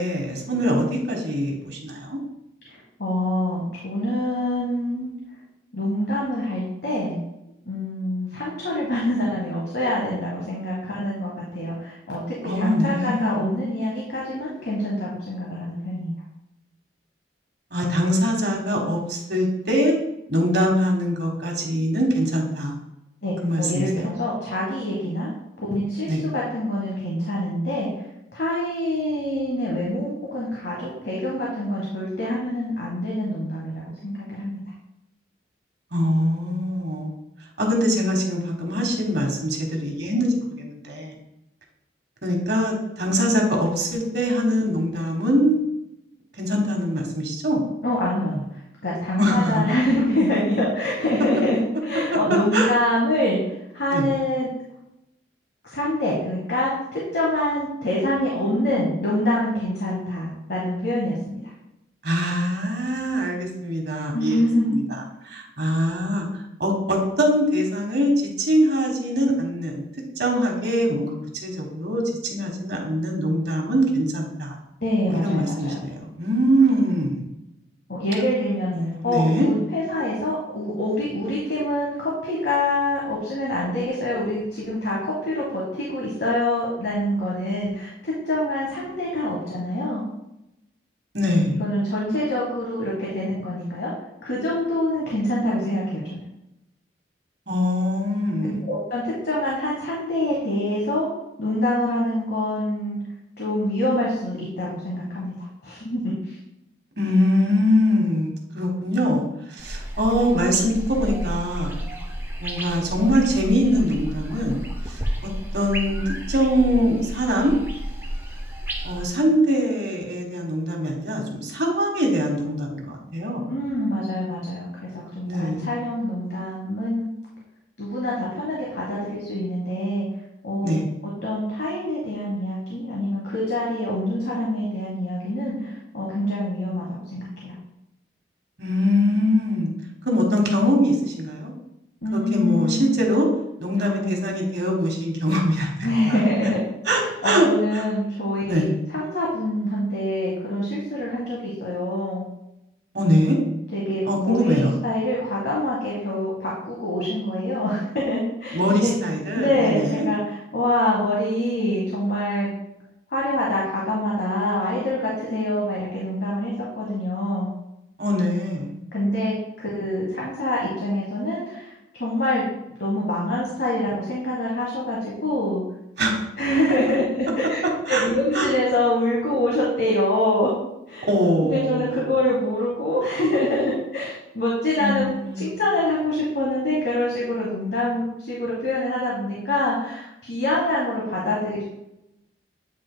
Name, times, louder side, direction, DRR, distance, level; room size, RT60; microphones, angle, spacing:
voice 1, 0.0-2.2 12.4-13.5 17.7-19.9 20.3-22.8 23.4-24.1 26.1-26.2 35.9-37.1 37.6-41.1 42.2-45.6 46.4-47.6 49.2-49.6 52.5-52.7 53.9-54.1 62.0-64.8 65.3-66.3 66.6-69.8 70.2-71.2 71.4-72.0 72.3-74.6 75.1-77.2 78.7-79.5 91.1-91.6 97.5-98.6 107.0-109.2 109.5-111.7 112.4-115.0 115.5-117.5 118.8-123.5 125.2-125.6 130.6-130.8 138.6-139.7 140.0-141.5 142.1-143.3 143.6-146.2 146.9-147.5 147.7-147.8 148.5-148.7 152.9-153.4 154.0-154.7 158.5-160.1 168.0-168.7 176.0-176.2 177.9-178.5 181.1-181.9 184.8-185.4, equal, 65° right, 1 dB, 1.4 m, -23 dB
voice 2, 2.7-5.1 5.7-7.2 7.7-16.1 23.2-25.3 25.7-27.9 28.3-34.6 47.8-48.4 48.8-51.6 51.8-54.5 55.7-61.5 64.1-64.8 74.8-75.7 77.9-78.7 79.0-90.0 91.6-93.9 94.2-96.2 98.4-101.1 101.4-103.0 103.4-105.3 105.6-106.4 123.5-127.1 127.8-130.1 130.4-130.8 131.2-137.5 142.0-143.0 143.8-144.1 145.8-146.6 147.0-148.7 148.9-152.2 153.7-158.9 159.3-160.2 160.5-162.5 163.1-167.5 168.9-171.7 172.0-172.4 172.8-175.6 176.4-177.6 177.9-180.5 180.9-181.1 181.4-183.6 183.9-185.1 185.4-191.7, left 1 dB, 60° left, -4 dB, 1.2 m, -25 dB
sound 1, 109.6-119.1, equal, 10° right, 0.6 m, -31 dB
8.4 x 5.0 x 2.2 m, 0.85 s
head